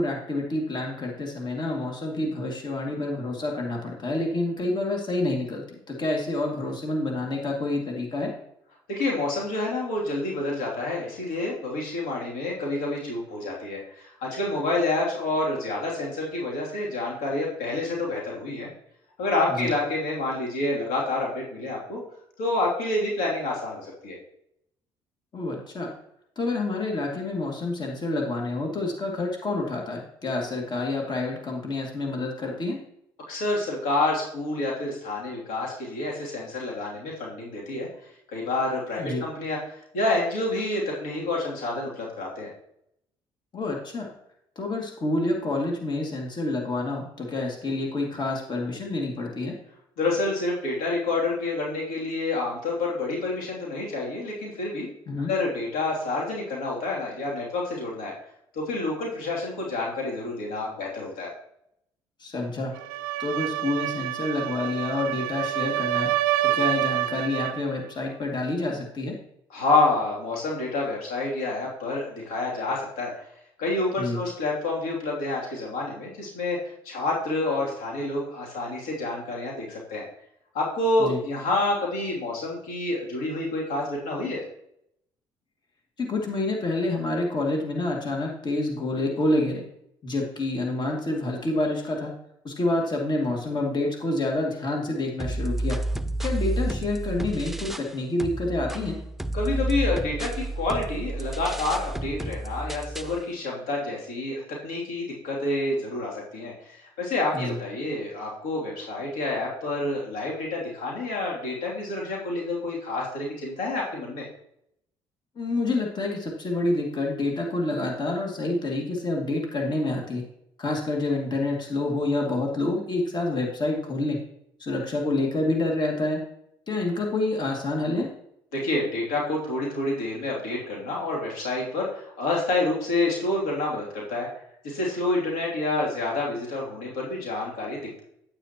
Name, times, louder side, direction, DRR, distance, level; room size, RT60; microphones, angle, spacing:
voice 1, 0.0-8.3 19.5-19.7 25.3-25.9 26.4-32.8 39.0-39.2 43.5-44.1 44.6-49.5 55.1-55.3 62.2-62.7 63.2-66.1 66.5-69.2 74.0-74.2 81.0-81.2 86.0-89.6 90.0-92.1 92.4-95.8 96.2-99.0 107.3-107.5 115.4-120.2 120.6-124.2 124.6-126.2 126.7-128.1, left 2 dB, 40° left, 0 dB, 2.4 m, -28 dB
voice 2, 8.9-18.7 19.2-22.0 22.4-24.2 33.3-37.9 38.3-39.6 39.9-42.5 50.0-54.9 55.3-58.1 58.5-61.3 69.5-73.1 73.6-76.6 76.8-80.0 80.5-84.4 99.3-114.2 128.5-134.3 134.6-138.0, left 2 dB, 85° left, -3 dB, 2.9 m, -28 dB
sound 1, 62.7-67.7, right 15 dB, 85° right, 0.4 m, -27 dB
sound 2, 95.2-97.9 98.2-103.2, right 1 dB, ahead, 0.7 m, -30 dB
9.6 x 9.1 x 3.0 m, 0.74 s
hypercardioid pair, 60°, 11 cm